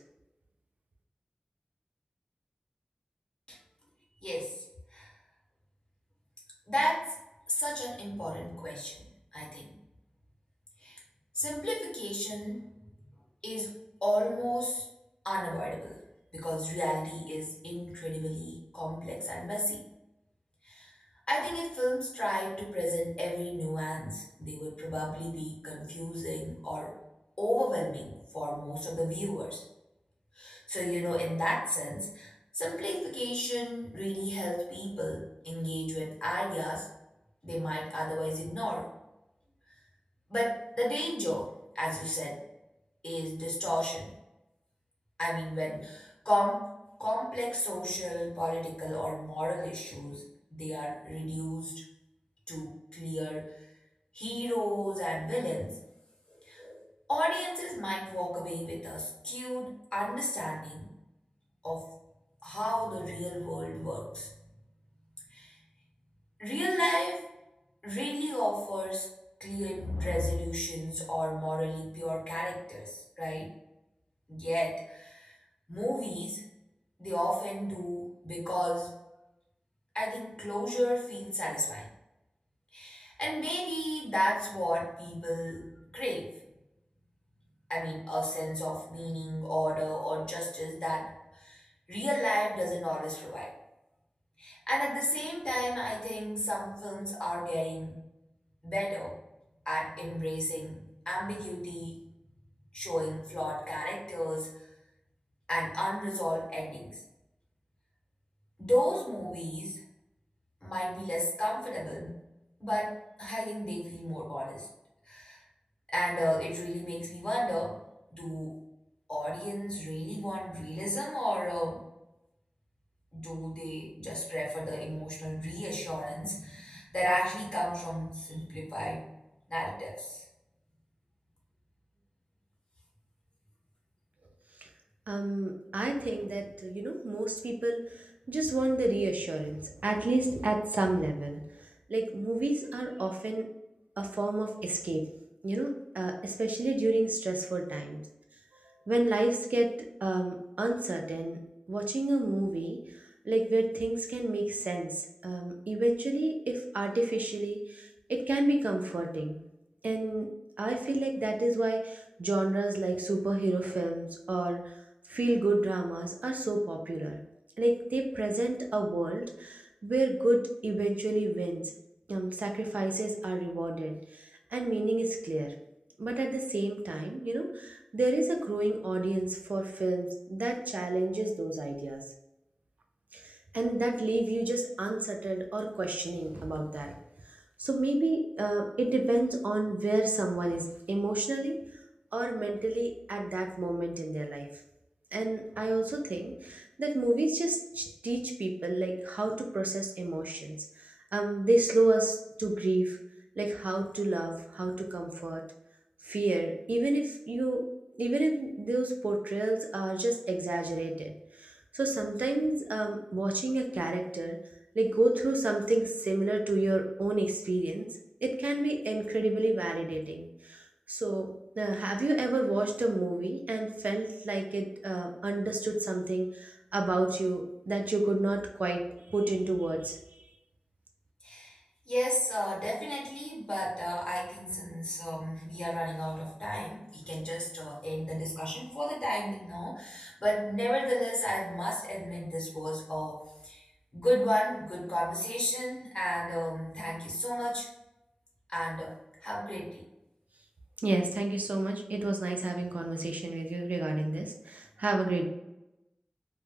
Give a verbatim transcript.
Yes, that's such an important question, I think. Simplification is almost unavoidable because reality is incredibly complex and messy. I think if films tried to present every nuance, they would probably be confusing or overwhelming for most of the viewers. So, you know, in that sense, simplification really helps people engage with ideas they might otherwise ignore. But the danger, as you said, is distortion. I mean, when com- complex social, political, or moral issues they are reduced to clear heroes and villains, audiences might walk away with a skewed understanding of how the real world works. Real life really offers clear resolutions or morally pure characters, right? Yet, movies they often do because I think closure feels satisfying. And maybe that's what people crave. I mean, a sense of meaning, order, or justice that real life doesn't always provide. And at the same time, I think some films are getting better at embracing ambiguity, showing flawed characters, and unresolved endings. Those movies might be less comfortable, but I think they feel more honest. And uh, it really makes me wonder, do audience really want realism or uh, do they just prefer the emotional reassurance that actually comes from simplified narratives? Um, I think that you know most people just want the reassurance, at least at some level. Like movies are often a form of escape, you know, uh, especially during stressful times. When lives get um, uncertain, watching a movie like where things can make sense, um, eventually, if artificially, it can be comforting. And I feel like that is why genres like superhero films or feel good dramas are so popular. Like they present a world where good eventually wins, um, sacrifices are rewarded, and meaning is clear. But at the same time, you know, there is a growing audience for films that challenges those ideas and that leave you just unsettled or questioning about that. So maybe uh, it depends on where someone is emotionally or mentally at that moment in their life. And I also think that movies just teach people like how to process emotions. Um, they slow us to grief, like how to love, how to comfort, fear, even if you even if those portrayals are just exaggerated. So sometimes um, watching a character like go through something similar to your own experience, it can be incredibly validating. So, uh, have you ever watched a movie and felt like it uh, understood something about you that you could not quite put into words? Yes, uh, definitely. But uh, I think since um, we are running out of time, we can just uh, end the discussion for the time now. But nevertheless, I must admit this was a good one, good conversation, and um, thank you so much. And uh, have a great day. Yes, thank you so much. It was nice having conversation with you regarding this. Have a great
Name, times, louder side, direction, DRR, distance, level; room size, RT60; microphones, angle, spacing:
voice 1, 4.2-4.6 4.9-5.1 6.7-7.1 7.5-9.0 9.3-9.7 10.8-11.0 11.3-12.7 13.4-13.7 14.0-14.9 15.2-16.0 16.3-19.8 20.6-21.0 21.3-26.9 27.4-29.6 30.3-36.9 37.4-38.9 40.3-42.4 43.0-44.1 45.2-46.6 47.0-50.2 50.5-51.8 52.5-53.6 54.1-55.8 56.4-56.8 57.1-60.9 61.6-61.9 62.4-64.3 65.3-65.6 66.4-67.2 67.8-69.1 69.4-73.5 74.3-75.3 75.7-76.4 77.0-78.9 79.9-81.9 82.7-85.7 85.9-86.3 87.7-93.5 94.4-98.0 98.6-99.2 99.7-102.0 102.7-104.7 105.5-107.0 108.6-109.8 110.6-112.1 112.6-114.7 115.1-115.4 115.9-117.8 118.1-118.5 119.1-121.8 123.1-129.1 129.5-130.2 231.2-231.6 231.9-243.7 243.9-247.7 248.5-248.9 249.2-249.8, equal, 35° left, -4 dB, 0.9 m, -33 dB
voice 2, 135.1-143.5 144.0-145.0 145.4-145.7 145.9-148.0 148.9-149.7 150.0-151.4 151.7-159.4 159.8-160.3 160.6-164.7 165.1-167.2 167.6-171.7 172.1-175.5 176.0-182.0 183.1-186.9 187.6-191.6 192.1-194.5 195.1-203.0 203.4-205.4 206.0-207.6 208.0-211.1 211.4-214.4 214.7-217.9 218.2-228.8 229.1-230.2 250.8-255.2, right 2 dB, 85° right, 3 dB, 0.4 m, -30 dB
2.2 x 2.1 x 3.1 m, 0.93 s
wide cardioid pair, 45°, 3 cm